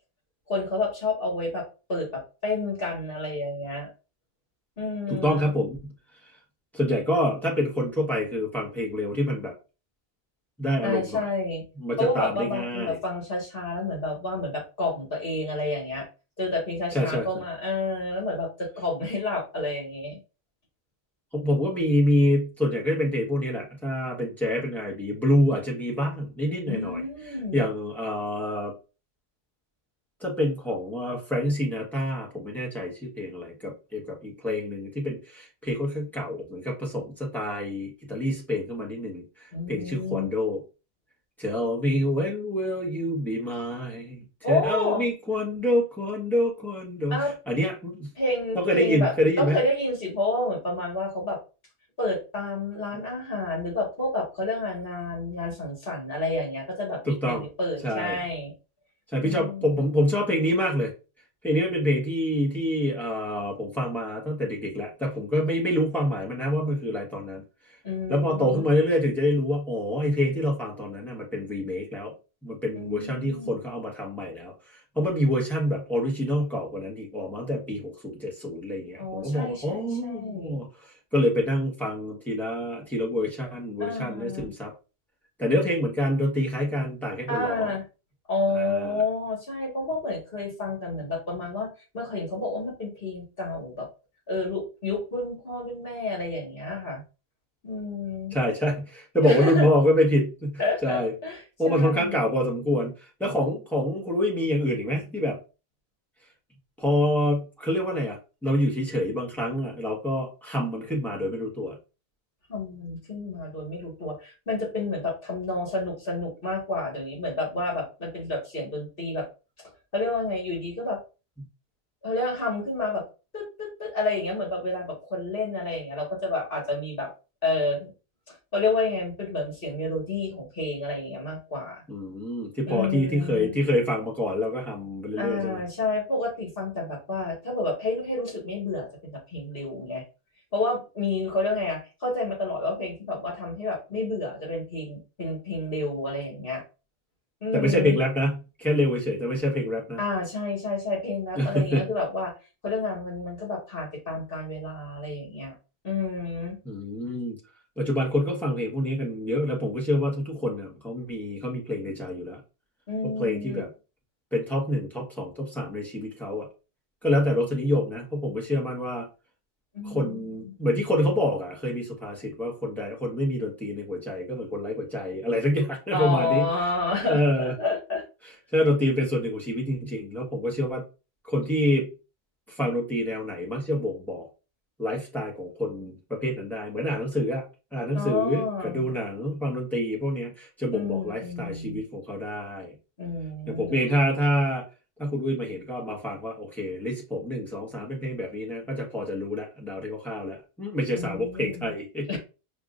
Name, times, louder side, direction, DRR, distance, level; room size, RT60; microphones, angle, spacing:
voice 1, 0.5-1.6 1.9-3.9 4.8-5.5 10.8-11.6 12.0-16.1 16.4-20.2 26.7-27.6 39.5-40.3 44.4-45.1 47.1-47.3 48.2-51.4 52.0-58.5 59.2-59.8 67.8-68.6 72.7-73.5 79.0-80.6 83.8-84.5 87.3-87.8 88.3-91.7 91.9-93.9 94.3-97.0 97.6-98.4 99.2-99.7 100.6-102.2 112.5-119.3 119.9-121.0 122.0-123.0 123.3-127.1 127.4-127.9 128.3-131.8 132.7-133.6 135.2-140.0 140.5-146.6 147.4-148.0 150.0-152.3 152.6-155.5 155.8-156.6 162.9-163.6 169.7-170.5 175.9-178.0 187.9-188.9 190.7-191.8 193.0-193.8 200.9-201.7 202.1-202.2, left 2 dB, 60° left, -2 dB, 1.9 m, -29 dB
voice 2, 5.1-5.9 6.7-9.5 10.6-11.2 11.8-13.0 16.9-17.3 21.3-27.0 27.5-28.7 30.2-39.2 39.7-40.6 41.4-48.1 48.5-49.6 57.1-57.5 57.8-58.2 59.1-60.9 61.4-67.4 68.1-72.1 72.4-74.5 74.9-80.7 81.1-84.7 85.4-87.7 88.5-89.0 98.3-101.1 101.6-102.9 103.2-105.4 106.8-111.8 131.9-135.6 147.5-150.0 151.4-151.9 156.6-157.4 157.8-162.4 163.2-163.7 164.3-166.5 167.0-169.1 169.8-176.5 177.0-177.5 178.5-180.8 181.3-181.9 182.6-184.3 184.8-187.4 187.7-192.7 193.5-194.6 195.0-202.1, left 1 dB, ahead, -2 dB, 1.0 m, -27 dB
5.3 x 2.4 x 2.5 m, 0.31 s
omnidirectional pair, 1.0 m